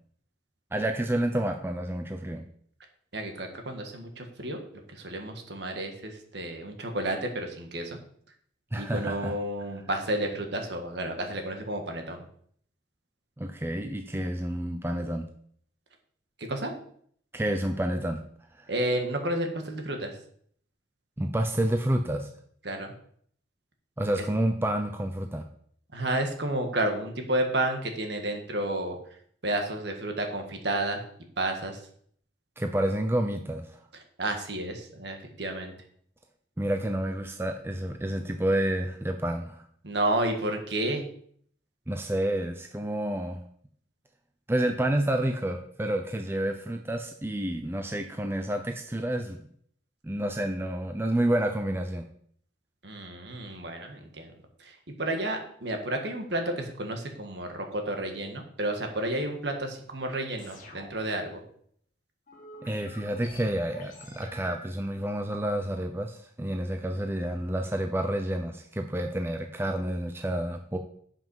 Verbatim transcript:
Allá que suelen tomar cuando hace mucho frío. Ya que acá cuando hace mucho frío, lo que solemos tomar es este un chocolate pero sin queso y con un pastel de frutas o claro, acá se le conoce como panetón. Ok, ¿y qué es un panetón? ¿Qué cosa? ¿Qué es un panetón? Eh, ¿no conoces el pastel de frutas? Un pastel de frutas. Claro. O sea, es como un pan con fruta. Ajá, es como, claro, un tipo de pan que tiene dentro pedazos de fruta confitada y pasas. Que parecen gomitas. Así es, efectivamente. Mira que no me gusta ese, ese tipo de, de pan. No, ¿y por qué? No sé, es como... Pues el pan está rico, pero que lleve frutas y no sé, con esa textura es... No sé, no, no es muy buena combinación. Mm, bueno, entiendo. Y por allá, mira, por acá hay un plato que se conoce como rocoto relleno, pero o sea, por allá hay un plato así como relleno dentro de algo. Eh, fíjate que hay- acá pues son muy famosas las arepas y en ese caso serían las arepas rellenas que puede tener carne desmechada o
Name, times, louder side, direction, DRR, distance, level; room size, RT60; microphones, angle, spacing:
voice 1, 0.7-2.4 8.7-9.3 13.4-15.3 17.3-18.2 18.6-18.7 21.2-22.3 24.0-25.5 32.6-33.8 36.6-39.6 41.9-43.4 44.5-49.4 50.0-52.1 62.6-70.8, right 1 dB, 10° right, 5 dB, 0.5 m, -29 dB
voice 2, 3.1-4.6 4.9-8.0 8.7-12.2 16.5-16.7 18.7-20.1 22.6-22.9 25.9-28.9 29.4-31.0 31.4-31.8 34.2-35.7 39.8-41.0 52.8-54.3 54.6-54.7 55.0-61.4, right 1 dB, 60° right, 4 dB, 1.5 m, -31 dB
sound 1, 60.4-61.5 62.3-64.8, left 2 dB, 40° left, 1.5 m, -47 dB
7.3 x 5.6 x 5.5 m, 0.62 s
head